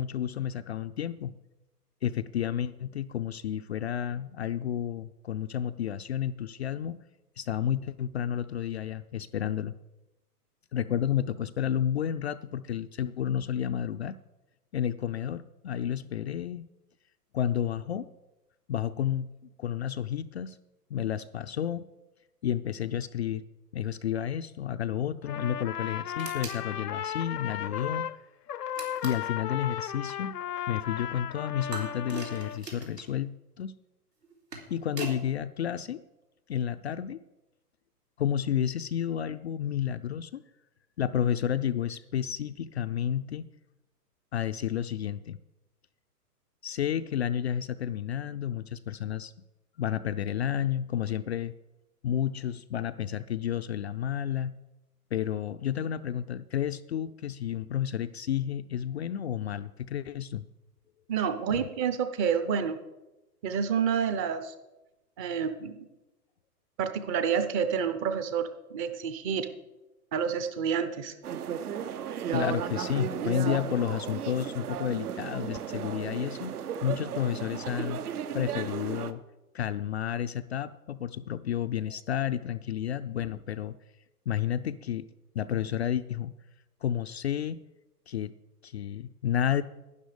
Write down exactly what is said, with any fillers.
mucho gusto me sacaba un tiempo. Efectivamente, como si fuera algo con mucha motivación, entusiasmo, estaba muy temprano el otro día ya esperándolo. Recuerdo que me tocó esperarlo un buen rato porque él seguro no solía madrugar en el comedor. Ahí lo esperé. Cuando bajó, bajó con, con unas hojitas, me las pasó y empecé yo a escribir. Me dijo, escriba esto, haga lo otro. Él me colocó el ejercicio, desarrollelo así, me ayudó. Y al final del ejercicio me fui yo con todas mis hojitas de los ejercicios resueltos. Y cuando llegué a clase, en la tarde, como si hubiese sido algo milagroso, la profesora llegó específicamente a decir lo siguiente. Sé que el año ya se está terminando, muchas personas van a perder el año, como siempre muchos van a pensar que yo soy la mala, pero yo te hago una pregunta, ¿crees tú que si un profesor exige es bueno o malo? ¿Qué crees tú? No, hoy pienso que es bueno. Esa es una de las eh, particularidades que debe tener un profesor, de exigir a los estudiantes. Claro que sí. Hoy en día por los asuntos un poco delicados de seguridad y eso, muchos profesores han preferido calmar esa etapa por su propio bienestar y tranquilidad. Bueno, pero imagínate que la profesora dijo, como sé que, que nadie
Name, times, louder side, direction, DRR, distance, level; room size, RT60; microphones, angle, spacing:
voice 1, 0.0-1.4 2.0-7.0 7.4-9.7 10.7-14.2 14.7-16.7 17.3-18.1 18.7-19.3 19.6-20.6 20.9-21.9 22.4-23.4 23.7-28.1 29.0-30.4 30.7-33.7 34.7-36.0 36.5-37.2 38.2-40.4 41.0-43.5 44.3-45.4 46.6-49.3 49.8-51.5 52.0-54.6 55.1-60.4 61.5-61.7 72.3-78.0 78.3-79.2 79.5-83.8 84.3-85.1 85.3-86.3 86.8-87.6 88.1-88.3 88.6-89.6, left 10 dB, 45° left, 10 dB, 0.4 m, -31 dB
Trumpet, 25.2-28.2 28.5-32.6, left 10 dB, 75° left, 0.7 m, -35 dB
sound 1, 26.2-26.6 28.8-29.3 31.7-33.1 34.2-35.2, right 4 dB, 90° right, 3.4 m, -40 dB
voice 2, 61.1-62.8 63.4-64.5 65.2-65.8 66.8-69.5 70.1-71.1, right 7 dB, 20° right, 10 dB, 0.6 m, -29 dB
sound 2, 71.2-79.1, right 8 dB, 65° right, 1.0 m, -34 dB
12.0 x 10.0 x 5.1 m, 1.0 s
figure-of-eight pair, 120°, 48 cm